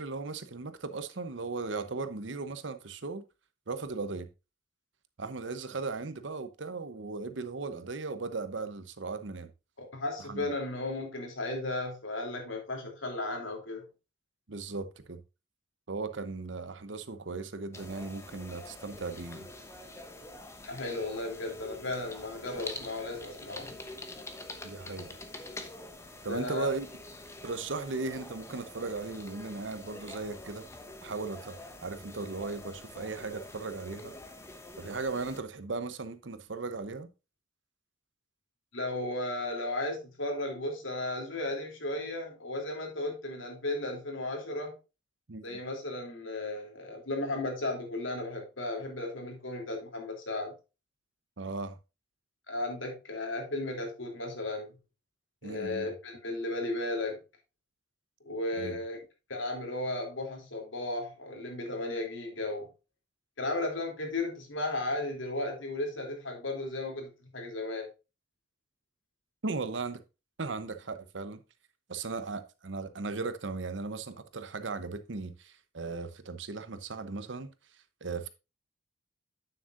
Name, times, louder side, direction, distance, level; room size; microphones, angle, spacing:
voice 1, 0.0-3.2 3.7-4.3 5.2-9.5 10.2-10.5 14.5-15.2 15.9-19.5 24.6-25.2 26.2-26.9 27.4-30.7 31.0-34.1 34.8-37.1 45.3-45.6 51.4-51.8 55.4-55.9 58.6-58.8 69.4-70.0 70.4-71.4 71.9-77.5 78.0-78.3, right 3 dB, 70° right, 0.9 m, -37 dB
voice 2, 9.9-13.9 20.6-23.7 26.3-26.7 38.7-44.7 45.4-50.5 52.5-54.7 55.4-57.2 58.2-59.0 59.3-62.7 63.4-67.9, left 2 dB, 80° left, 3.0 m, -35 dB
sound 1, 17.7-35.4, left 2 dB, 15° left, 0.9 m, -46 dB
9.2 x 7.5 x 2.6 m
head